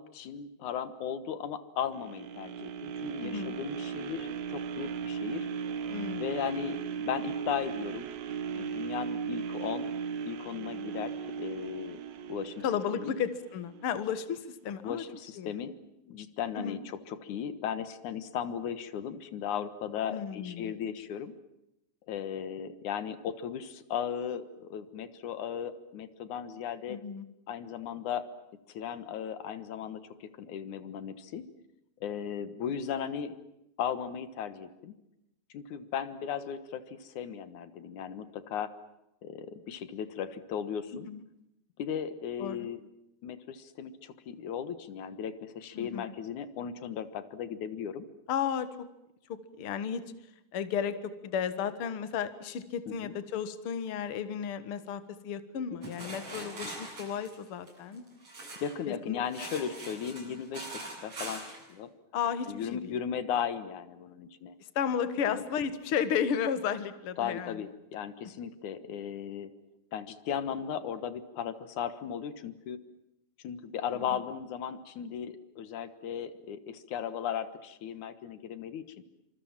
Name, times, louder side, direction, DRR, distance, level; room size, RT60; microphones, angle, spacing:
voice 1, 0.0-5.5 6.2-8.1 8.5-9.9 10.2-12.0 12.3-12.7 13.0-13.1 14.8-15.7 16.1-21.3 22.1-27.0 27.5-28.3 28.7-31.4 32.0-33.4 33.8-34.9 35.5-38.7 39.2-41.1 41.8-42.8 43.2-48.0 52.9-53.1 58.6-61.9 62.5-64.5 65.3-65.4 67.2-69.5 69.9-72.8 73.4-78.8, left 8 dB, 85° left, 13 dB, 2.9 m, -36 dB
sound 1, 1.9-14.0 14.5-14.6, right 6 dB, 70° right, 2.6 m, -37 dB
voice 2, 3.2-3.6 5.9-6.3 12.6-15.0 15.4-15.5 16.6-16.8 20.1-20.7 26.9-27.3 40.9-41.2 42.4-42.7 45.8-46.1 48.3-48.7 49.6-50.0 50.5-58.0 58.9-59.5 60.3-60.4 62.1-63.0 64.8-67.6 73.9-74.1, left 8 dB, 55° left, 13 dB, 2.2 m, -33 dB
sound 2, 55.8-58.8 59.3-61.6, right 2 dB, 55° right, 9.2 m, -42 dB
27.5 x 26.0 x 7.4 m, 0.85 s
omnidirectional pair, 3.4 m